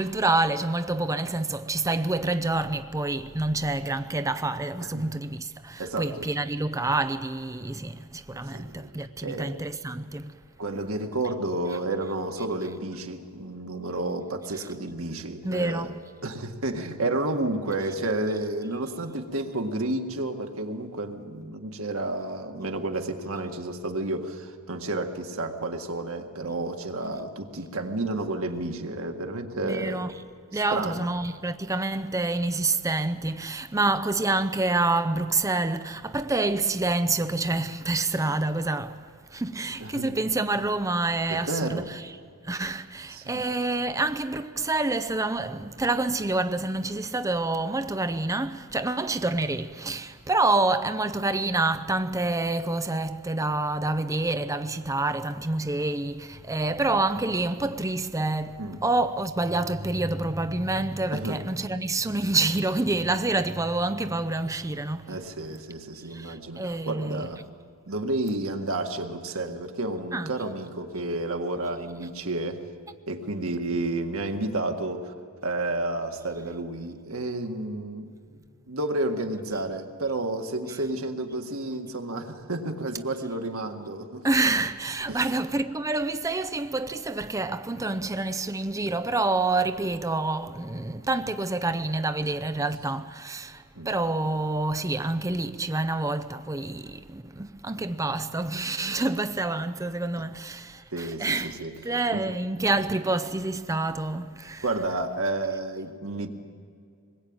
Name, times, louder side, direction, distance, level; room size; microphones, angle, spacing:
voice 1, 0.0-10.4 15.4-16.0 29.6-30.1 30.5-42.1 42.4-65.2 66.1-67.3 70.1-70.3 84.2-101.6 101.8-104.6, right 2 dB, 15° right, 0.6 m, -27 dB
voice 2, 5.8-6.3 8.3-8.6 9.2-9.6 10.6-15.9 16.2-30.0 30.5-31.1 39.8-40.1 41.3-41.9 43.1-43.4 58.6-58.8 61.1-61.4 65.1-67.4 67.9-72.6 73.1-75.1 75.4-78.4 78.7-84.3 85.1-85.3 93.8-93.9 100.9-101.7 102.1-102.2 104.6-106.3, right 2 dB, 65° right, 1.9 m, -31 dB
25.5 x 21.0 x 8.9 m
head